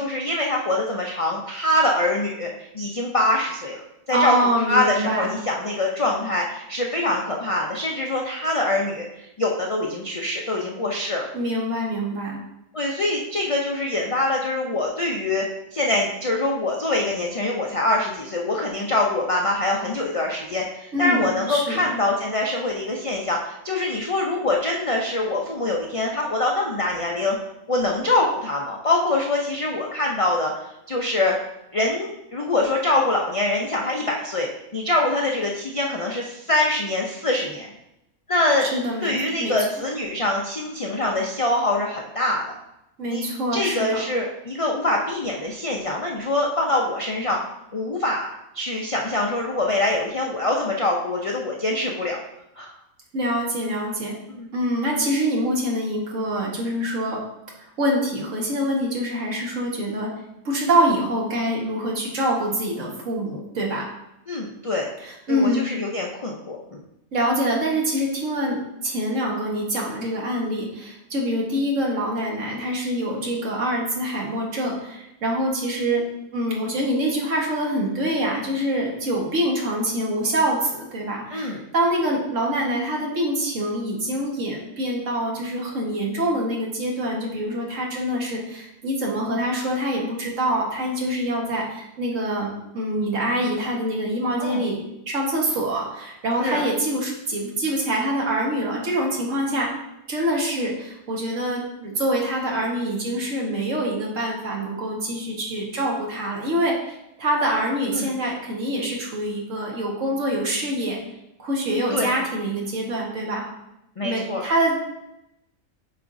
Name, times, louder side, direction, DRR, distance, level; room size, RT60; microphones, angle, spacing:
voice 1, 0.0-2.5 2.7-3.8 4.1-4.4 4.7-11.3 12.7-15.4 15.7-27.4 27.7-30.5 30.9-31.4 31.7-34.5 34.7-37.7 38.3-38.7 39.0-42.6 43.1-43.2 43.5-47.4 47.7-52.2 52.6-52.7 54.4-54.5 64.3-64.9 65.3-66.8 81.3-81.6 94.4-94.7 96.4-96.7 107.9-108.1 111.7-112.1 114.0-114.4, left 2 dB, 45° left, -1 dB, 0.4 m, -24 dB
voice 2, 4.1-5.3 11.3-12.4 20.9-21.8 38.6-39.6 43.0-44.0 53.1-54.1 54.5-57.2 57.6-60.1 60.4-63.8 65.0-65.7 67.1-76.0 76.3-94.8 95.1-99.7 100.1-111.0 111.4-113.4 114.0-114.9, right 1 dB, 65° right, -2 dB, 1.7 m, -25 dB
8.5 x 4.8 x 2.6 m, 0.85 s
omnidirectional pair, 1.4 m